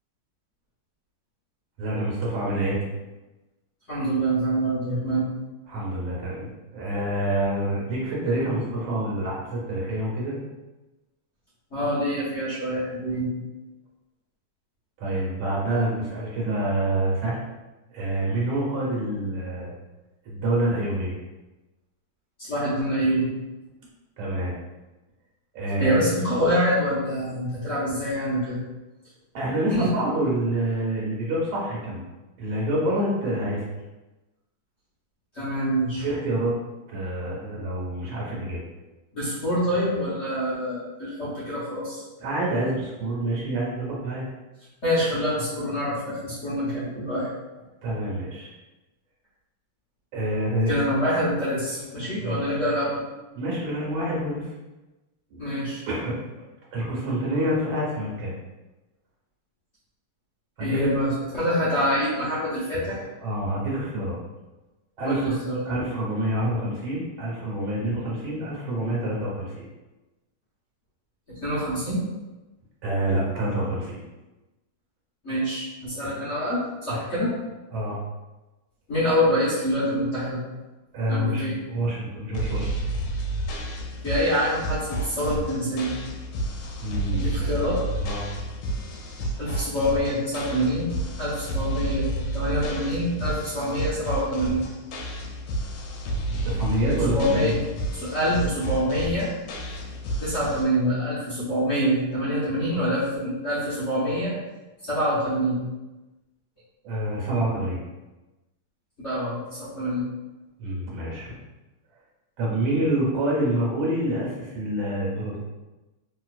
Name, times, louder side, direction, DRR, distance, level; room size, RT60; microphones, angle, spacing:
voice 1, 1.8-2.8 5.7-10.4 15.0-17.4 17.9-19.7 20.3-21.1 24.2-24.6 25.5-26.1 29.3-32.1 32.4-33.7 35.9-36.5 36.9-38.6 42.2-44.3 47.8-48.5 50.1-50.8 52.2-52.6 53.3-54.5 55.3-55.4 55.9-56.1 56.7-58.3 60.6-60.9 63.2-64.2 65.0-65.3 65.7-69.7 72.8-74.0 76.0-76.1 77.7-78.0 80.9-82.7 86.8-87.5 88.0-88.3 96.4-97.5 106.8-107.8 110.6-111.4 112.4-115.4, right 1 dB, 75° right, -5 dB, 1.8 m, -27 dB
voice 2, 3.9-5.3 11.7-13.3 22.4-23.3 25.8-28.6 29.7-29.9 35.3-36.0 39.1-42.0 44.8-47.3 50.7-53.0 55.4-55.8 60.6-63.0 65.0-65.6 71.4-72.0 75.2-77.3 78.9-80.4 81.1-81.6 84.0-85.9 87.1-87.8 89.4-90.9 91.2-94.6 97.1-97.5 97.9-99.3 100.2-104.3 104.8-105.6 109.0-110.0, equal, 60° left, -11 dB, 0.7 m, -25 dB
sound 1, 82.3-100.6, right 1 dB, 80° left, 1.4 m, -31 dB
3.3 x 2.9 x 2.3 m, 1.1 s
omnidirectional pair, 2.3 m